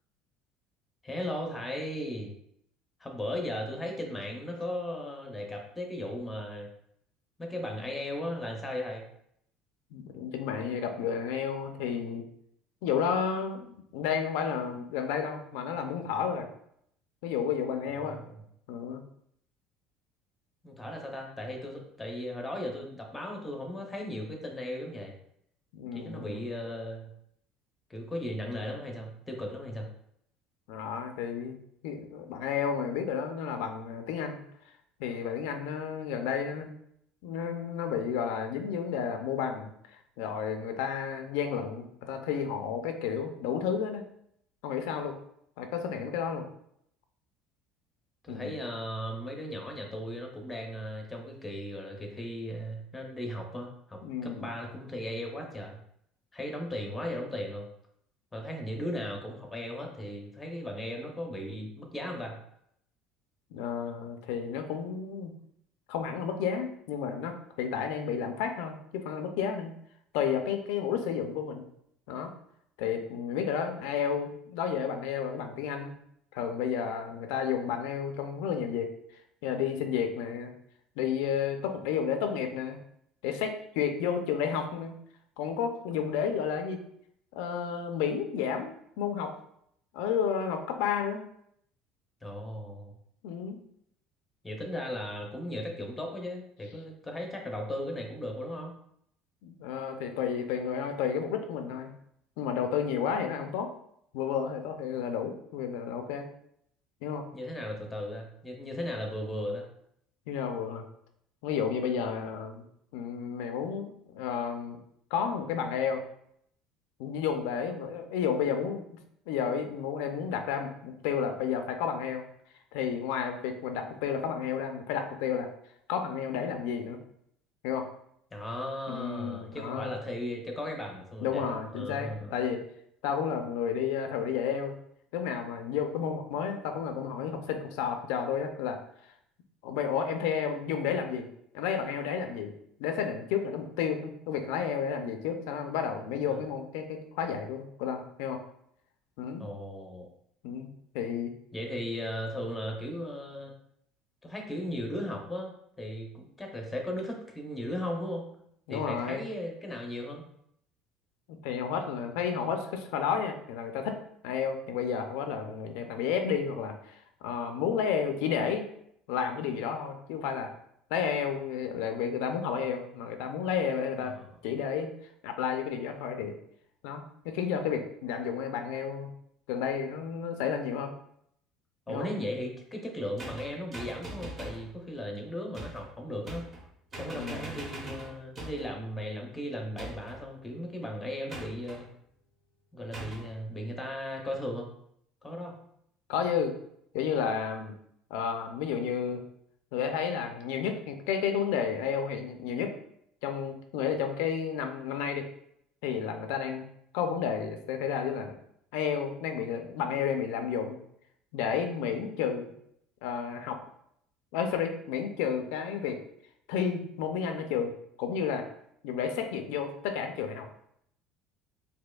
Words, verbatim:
Hello thầy, hôm bữa giờ tôi thấy trên mạng nó có đề cập tới cái vụ mà mấy cái bằng ai eo á là sao vậy thầy? Trên mạng gặp người yêu thì ví dụ đó đang không phải là gần đây đâu mà nó là muốn thở rồi. Ví dụ ví dụ bằng eo á. Ồ, ừ. không thở là sao ta? Tại vì tôi tại vì hồi đó giờ tôi đọc báo tôi không có thấy nhiều cái tin ai eo giống vậy. Chỉ nó Ừ. bị ờ, kiểu có gì nặng nề lắm hay sao? Tiêu cực lắm hay sao? Đó, thì cái bằng eo mà biết rồi đó, nó là bằng tiếng Anh. Thì bằng tiếng Anh nó gần đây nó nó, nó bị gọi là dính với vấn đề là mua bằng, rồi người ta gian lận, người ta thi hộ cái kiểu đủ thứ hết đó, không hiểu sao luôn, phải có xuất hiện cái đó luôn. Tôi thấy Ừ. ờ, mấy đứa nhỏ nhà tôi nó cũng đang ờ, trong cái kỳ gọi là kỳ thi ờ, nó đi học á, học cấp Ừ. ba nó cũng thi ai eo quá trời. Thấy đóng tiền quá giờ đóng tiền luôn. Mà thấy hình như đứa nào cũng học ai eo hết thì thấy cái bằng ai eo nó có bị mất giá không ta? Ờ, thì nó cũng không hẳn là mất giá, nhưng mà nó hiện tại đang bị lạm phát thôi chứ không phải là mất giá nữa. Tùy vào cái cái mục đích sử dụng của mình. Đó, thì mình biết rồi đó, ai eo đó giờ bằng ai eo là bằng tiếng Anh. Thường bây giờ người ta dùng bằng ai eo trong rất là nhiều việc, như là đi xin việc nè, đi ờ, tốt để dùng để tốt nghiệp nè, để xét duyệt vô trường đại học nè, còn có dùng để gọi là cái gì, Ờ, miễn giảm môn học ở ờ, học cấp ba nữa. Ồ, Ừ. vậy tính ra là cũng nhiều tác dụng tốt đó chứ. Thì có, tôi thấy chắc là đầu tư cái này cũng được đúng không? Ờ, thì tùy tùy người thôi, tùy cái mục đích của mình thôi, nhưng mà đầu tư nhiều quá thì nó không tốt, vừa vừa thì tốt thì là đủ, vì là ok, hiểu không? Như thế nào là từ từ ta? Như, như thế nào là vừa vừa đó? Như nào vừa, ví dụ như bây giờ ừm, mày muốn ờ, có một cái bằng ai eo dùng để, ví dụ bây giờ muốn, bây giờ muốn em muốn đặt ra mục tiêu là bây giờ phải có bằng ai eo, thì ngoài việc mình đặt mục tiêu là có bằng ai eo ra, mình phải đặt mục tiêu là có bằng ai eo để làm gì nữa, hiểu không? Đó, Ừm, chứ không phải đó. là thi cho có cái bằng xong rồi Đúng để rồi, chính xác, ờ, tại vì tao cũng là một người đi ờ, thường đi dạy eo, lúc nào mà vô cái môn học mới tao cũng là cũng hỏi học sinh học trò học trò tôi á là ủa bây- ủa, em thi eo dùng để làm gì, em lấy bằng eo để làm gì, để xác định trước là cái mục tiêu của việc lấy eo để làm gì trước, sau đó bắt đầu mới vô cái môn cái cái khóa dạy của của tao, hiểu không? Ừ. ồ. Ừ. Thì Vậy thì ờ, thường là kiểu ờ, tôi thấy kiểu nhiều đứa học á thì cũng chắc là sẽ có đứa thích nhiều đứa không đúng không? đúng Thì thầy rồi, thấy cái nào nhiều hơn? thì hầu hết là thấy hầu hết cái sau đó nha thì là người ta thích ai eo, thì bây giờ hầu hết là người ta bị ép đi, hoặc là ờ, muốn lấy ai eo chỉ để làm cái điều gì đó thôi, chứ không phải là lấy ai eo là vì người ta muốn học ai eo, mà người ta muốn lấy ai eo để người ta Ờ. chỉ để apply cho cái điều gì đó thôi, thì nó nó khiến cho cái việc lạm dụng bạn ai eo gần đây nó, nó xảy ra nhiều hơn, hiểu Ủa nếu không? vậy thì cái chất lượng bằng em nó bị giảm đúng không? Tại vì có khi là những đứa mà nó học không được á, xong cái đâm ra nó đi ờ, nó đi làm này làm kia làm bậy bạ xong kiểu mấy cái bằng ai eo nó bị ờ, gọi là bị ờ, bị người ta coi thường không? Có đó không? Có chứ, kiểu như là ờ, ví dụ như người ta thấy là nhiều nhất cái cái vấn đề ai eo hiện nhiều nhất trong người là trong cái năm năm nay đi, thì là người ta đang có một vấn đề sẽ xảy ra, tức là ai eo đang bị, bằng ai eo đang bị lạm dụng để miễn trừ ờ, học, ờ, sorry, miễn trừ cái việc thi môn tiếng Anh ở trường, cũng như là dùng để xét duyệt vô tất cả các trường đại học.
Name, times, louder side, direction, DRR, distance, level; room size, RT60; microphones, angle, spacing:
voice 1, 1.0-2.3 3.0-6.7 7.4-9.0 18.0-18.4 20.6-25.1 25.9-27.1 27.9-29.9 48.2-55.8 56.3-57.7 58.3-62.4 92.2-92.9 94.4-98.7 107.3-109.7 111.8-112.0 128.3-132.4 146.3-146.4 149.4-150.1 151.5-153.5 154.2-158.2 158.7-160.2 174.0-174.2 181.9-186.4 186.9-191.9 192.7-194.7 195.2-195.5, left 1 dB, 10° left, 1 dB, 0.5 m, -37 dB
voice 2, 9.9-12.2 12.8-16.5 17.2-18.2 18.7-19.0 25.7-26.4 30.7-31.6 31.8-34.4 35.0-36.7 37.2-39.7 40.2-44.0 44.6-45.1 45.6-46.4 48.3-48.5 54.0-54.5 63.5-65.3 65.9-69.7 70.1-71.7 72.1-72.3 72.8-76.0 76.3-78.9 79.4-80.5 81.0-82.8 83.2-85.0 85.4-86.8 87.3-89.3 89.9-91.3 93.2-93.6 99.4-101.9 102.4-103.7 104.1-106.3 107.0-107.2 110.3-110.8 111.4-112.6 112.9-114.8 115.1-116.0 117.0-118.8 119.3-122.2 122.7-125.5 125.9-127.0 127.6-127.9 128.9-129.9 131.2-132.6 133.0-134.7 135.1-138.8 139.6-141.3 141.5-142.5 142.8-148.4 149.2-149.4 150.4-150.7 150.9-151.3 158.7-159.2 161.3-164.0 164.2-168.7 169.1-170.5 170.9-174.2 174.4-174.9 175.2-176.3 176.8-179.1 179.5-181.0 181.9-182.1 187.1-187.5 196.1-196.5 196.9-197.8 198.1-199.2 199.7-202.7 203.2-205.3 205.8-206.6 206.9-208.3 208.7-210.8 211.3-212.5 213.0-213.6 214.3-216.0 216.5-218.5 218.8-220.5, left 7 dB, 90° left, 6 dB, 0.4 m, -31 dB
sound 1, 183.2-184.7 185.5-185.9 186.3-186.7 186.9-188.7 189.8-190.2 191.3-191.8 192.9-193.3, right 1 dB, 25° right, 0.8 m, -42 dB
4.2 x 2.7 x 2.3 m, 0.71 s
cardioid pair, 170°, 0 cm